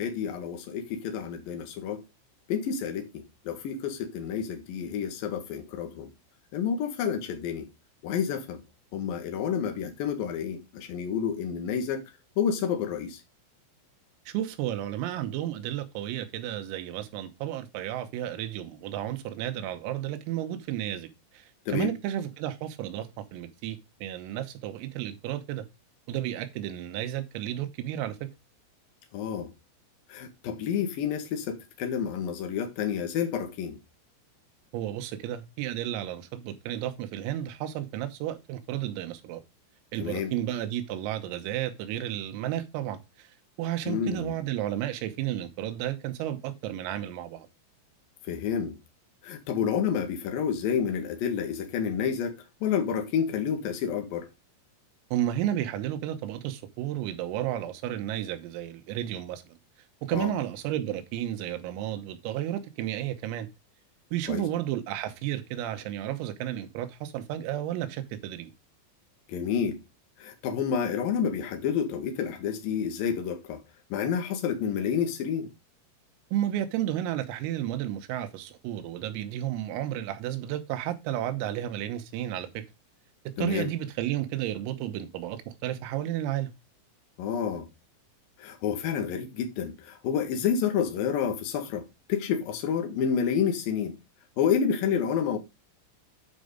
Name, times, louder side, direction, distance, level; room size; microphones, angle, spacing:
voice 1, 0.0-2.0 2.5-6.1 6.5-7.7 8.0-8.6 8.9-12.0 12.4-13.2 21.7-21.9 29.1-29.5 30.1-33.8 40.0-40.3 43.9-44.3 48.3-48.8 49.2-54.3 60.1-60.3 64.3-64.4 69.3-69.8 70.2-73.6 73.9-75.5 83.4-83.7 87.2-87.7 88.4-91.8 92.1-94.0 94.4-95.4, left 7 dB, 60° left, 2.7 m, -29 dB
voice 2, 14.3-21.1 21.3-25.7 26.1-28.2 34.7-39.4 39.9-43.3 43.6-47.5 55.1-59.4 60.0-63.5 64.1-68.5 76.3-82.6 83.4-86.5, right 12 dB, 85° right, 3.7 m, -32 dB
9.0 x 5.3 x 5.1 m
omnidirectional pair, 5.9 m